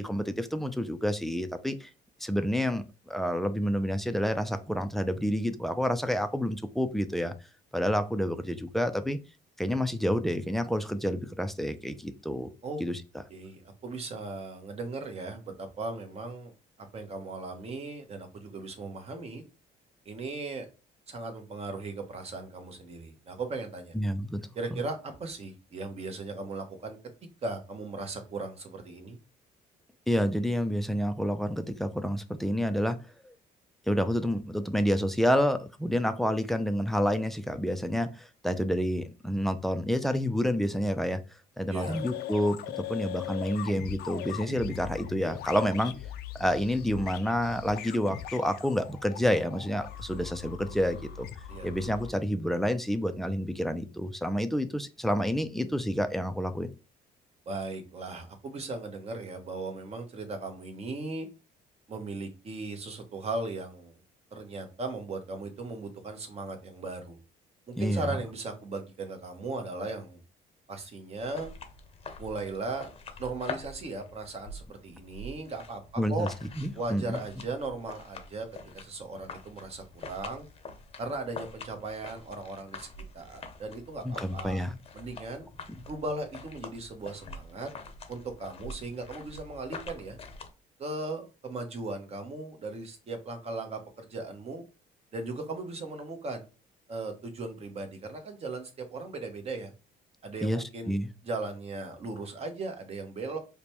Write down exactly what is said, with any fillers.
Kompetitif tuh muncul juga sih, tapi sebenarnya yang, eee, lebih mendominasi adalah rasa kurang terhadap diri gitu. Aku ngerasa kayak aku belum cukup gitu ya, padahal aku udah bekerja juga, tapi kayaknya masih jauh deh, kayaknya aku harus kerja lebih keras deh, kayak gitu. Gitu sih, Kak. Oke, aku bisa ngedenger ya betapa memang apa yang kamu alami dan aku juga bisa memahami, ini sangat mempengaruhi ke perasaan kamu sendiri. Nah, aku pengen tanya nih, Iya, betul. kira-kira apa sih yang biasanya kamu lakukan ketika kamu merasa kurang seperti ini? Iya, jadi yang biasanya aku lakukan ketika kurang seperti ini adalah, ya udah aku tutup tutup media sosial, kemudian aku alihkan dengan hal lainnya sih, Kak. Biasanya entah itu dari nonton ya cari hiburan biasanya ya, Kak, ya. Entah itu nonton Iya. YouTube ataupun ya bahkan main game gitu. Biasanya sih lebih ke arah itu ya. Kalau memang, eee, ini di mana lagi di waktu aku nggak bekerja ya, maksudnya sudah selesai bekerja gitu. Ya Iya. biasanya aku cari hiburan lain sih buat ngalihin pikiran itu. Selama itu itu s selama ini itu sih, Kak, yang aku lakuin. Baiklah, aku bisa ngedengar ya bahwa memang cerita kamu ini memiliki sesuatu hal yang ternyata membuat kamu itu membutuhkan semangat yang baru. Mungkin saran Iya. yang bisa aku bagikan ke kamu adalah yang pastinya mulailah normalisasi ya perasaan seperti ini. Gak apa-apa kok, Organisasi, wajar mhm. aja, normal aja ketika seseorang itu merasa kurang karena adanya pencapaian orang-orang di sekitar dan itu nggak Nggak apa ya? apa-apa. Mendingan rubahlah itu menjadi sebuah semangat untuk kamu sehingga kamu bisa mengalihkan ya ke kemajuan kamu dari setiap langkah-langkah pekerjaanmu dan juga kamu bisa menemukan, eee, tujuan pribadi karena kan jalan setiap orang beda-beda ya. Ada yang Iya mungkin sih. jalannya lurus aja, ada yang belok,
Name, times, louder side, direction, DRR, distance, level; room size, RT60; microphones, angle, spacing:
voice 1, 0.0-1.9 2.2-7.3 7.7-9.2 9.6-12.5 12.8-13.0 23.9-24.8 30.1-33.0 33.2-33.3 33.9-41.2 41.6-45.9 46.3-51.3 51.6-56.7 67.8-68.0 76.0-76.3 76.6-77.2 84.0-84.8 100.4-101.1, equal, ahead, 9 dB, 0.4 m, -29 dB
voice 2, 13.3-19.4 20.0-20.7 21.1-24.0 24.5-27.0 27.4-29.2 41.7-42.1 51.5-51.7 57.5-61.3 61.9-64.0 64.3-67.2 67.7-70.2 70.7-71.5 72.2-72.9 73.2-76.3 76.8-78.5 78.7-80.4 81.0-82.9 83.1-85.5 85.9-87.7 88.1-90.2 90.8-94.6 95.1-96.5 96.9-99.7 100.2-100.9 101.2-103.4, right 3 dB, 40° right, 5 dB, 1.0 m, -37 dB
sound 1, 41.8-52.1, left 11 dB, 65° left, 0.4 m, -40 dB
sound 2, 71.1-90.5, left 3 dB, 35° left, 0.7 m, -45 dB
5.0 x 2.2 x 3.0 m, 0.31 s
cardioid pair, 110°, 17 cm